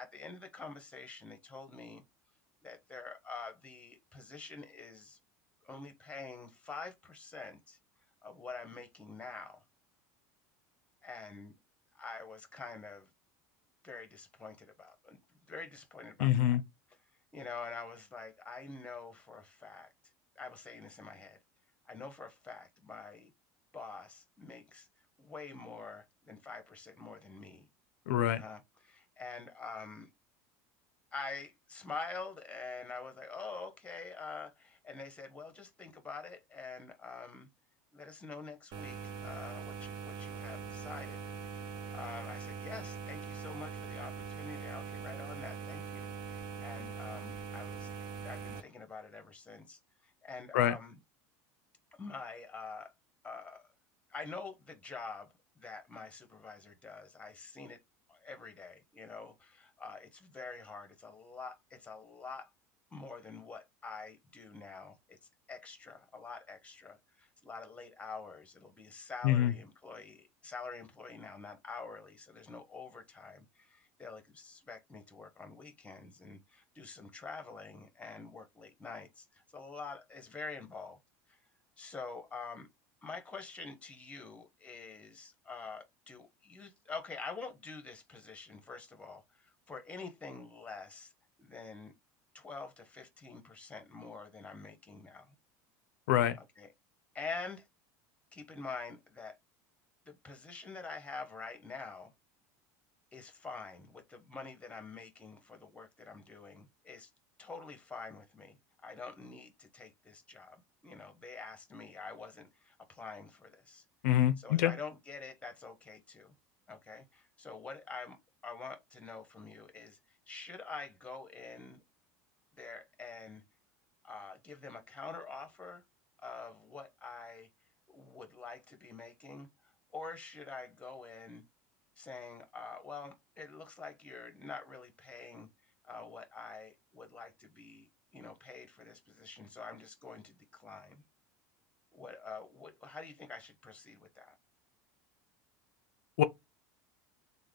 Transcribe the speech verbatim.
At the end of the conversation, they told me that there, uh, the position is only paying five percent of what I'm making now. And I was kind of very disappointed about it, very disappointed about Mm-hmm. that. You know, and I was like, I know for a fact, I was saying this in my head, I know for a fact my boss makes way more than five percent more than me. Right. Uh, and um, I smiled and I was like, oh, okay. Uh, and they said, well, just think about it and um, let us know next week uh, what you what you have decided. Um, I said, yes, thank you so much for the opportunity. I'll get right on that. Thank you. And um, I was, I've been thinking about it ever since. And Right. um, my, uh, uh, I know the job that my supervisor does. I've seen it every day. You know, uh, it's very hard. It's a lot. It's a lot more than what I do now. It's extra, a lot extra. It's a lot of late hours. It'll be a salary Mm-hmm. employee, salary employee now, not hourly. So there's no overtime. They'll expect me to work on weekends and do some traveling and work late nights. It's a lot. It's very involved. So um, my question to you is, uh, do you, okay, I won't do this position, first of all, for anything less than twelve to fifteen percent more than I'm making now. Right. Okay. And keep in mind that the position that I have right now is fine with the money that I'm making for the work that I'm doing is totally fine with me. I don't need to take this job. You know, they asked me, I wasn't applying for this. Mm-hmm. So if I Okay. don't get it, that's okay too. Okay. So what I'm, I want to know from you is, should I go in there and uh, give them a counter offer of what I would like to be making? Or should I go in saying, uh, well, it looks like you're not really paying uh, what I would like to be, you know, paid for this position, so I'm just going to decline. What, uh, what, how do you think I should proceed with that? Well,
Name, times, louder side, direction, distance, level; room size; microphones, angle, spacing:
voice 1, 0.0-2.0 2.6-5.2 5.6-7.8 8.2-9.6 11.0-11.5 11.9-13.1 13.8-16.6 17.3-19.9 20.3-21.4 21.8-23.3 23.7-24.9 25.2-27.7 28.2-30.1 31.1-37.5 37.9-41.2 41.9-47.9 48.2-51.0 52.0-52.9 53.2-53.7 54.1-57.8 58.1-62.5 62.9-65.2 65.5-81.0 81.3-81.4 81.8-82.7 83.0-91.1 91.4-91.9 92.3-95.3 96.4-96.7 97.1-97.7 98.3-99.4 100.1-102.1 103.1-107.1 107.4-108.6 108.8-113.8 114.4-116.3 116.7-118.2 118.4-121.8 122.5-123.4 124.0-125.8 126.2-127.5 127.9-131.4 132.0-135.5 135.9-137.9 138.1-141.0 141.9-144.3, left 4 dB, 15° left, 0.9 m, -47 dB
voice 2, 16.2-16.6 28.1-28.4 50.5-50.8 69.2-69.5 96.1-96.4 114.0-114.7 146.2-146.3, left 12 dB, 90° left, 0.4 m, -26 dB
sound 1, 38.7-48.6, right 6 dB, 55° right, 0.7 m, -42 dB
3.2 x 2.1 x 3.6 m
supercardioid pair, 115°, 9 cm